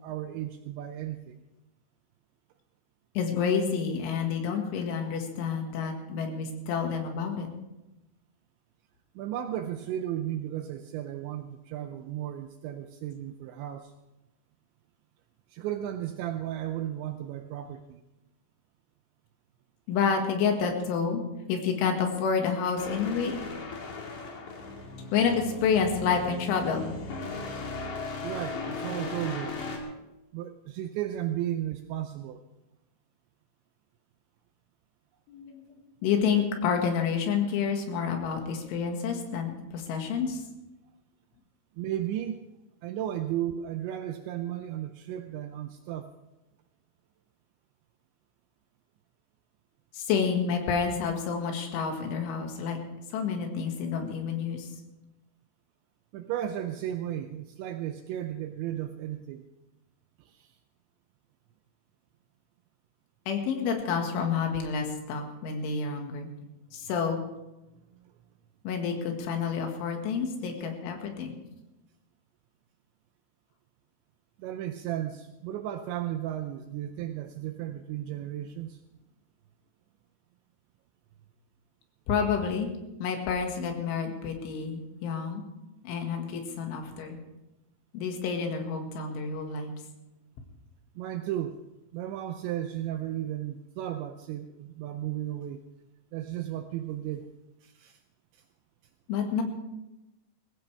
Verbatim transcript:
our age to buy anything. It's crazy, and they don't really understand that when we tell them about it. My mom got frustrated with me because I said I wanted to travel more instead of saving for a house. She couldn't understand why I wouldn't want to buy property. But I get that though. If you can't afford a house anyway, why not experience life and travel? Right, that's what I told her. But she thinks I'm being responsible. Do you think our generation cares more about experiences than possessions? Maybe. I know I do. I'd rather spend money on a trip than on stuff. Saying my parents have so much stuff in their house, like so many things they don't even use. My parents are the same way. It's like they're scared to get rid of anything. I think that comes from having less stuff when they're younger. So when they could finally afford things, they kept everything. That makes sense. What about family values? Do you think that's different between generations? Probably my parents got married pretty young and had kids soon after. They stayed in their hometown their whole lives. Mine too. My mom says she never even thought about saving, about moving away. That's just what people did. But no,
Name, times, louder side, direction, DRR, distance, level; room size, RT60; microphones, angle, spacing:
voice 1, 0.0-1.4 9.2-13.9 15.5-18.0 28.2-29.6 30.3-32.4 41.8-42.5 42.8-46.1 56.1-59.5 60.2-60.6 67.7-68.1 74.4-78.8 91.0-91.6 91.9-95.7 96.1-97.3 97.6-98.0 98.3-98.4, right 11 dB, 80° right, 7 dB, 2.7 m, -34 dB
voice 2, 3.2-7.5 19.9-21.2 21.5-23.4 25.1-26.9 35.3-35.7 36.0-40.4 49.9-52.8 53.1-54.7 63.3-66.3 66.7-67.2 68.6-71.4 82.1-82.7 83.0-85.4 85.8-87.2 87.9-89.7 99.1-99.4, left 6 dB, 75° left, 3 dB, 4.2 m, -29 dB
sound 1, 22.8-29.8, left 3 dB, 50° left, 2.8 m, -37 dB
21.0 x 16.0 x 3.4 m, 0.97 s
omnidirectional pair, 5.6 m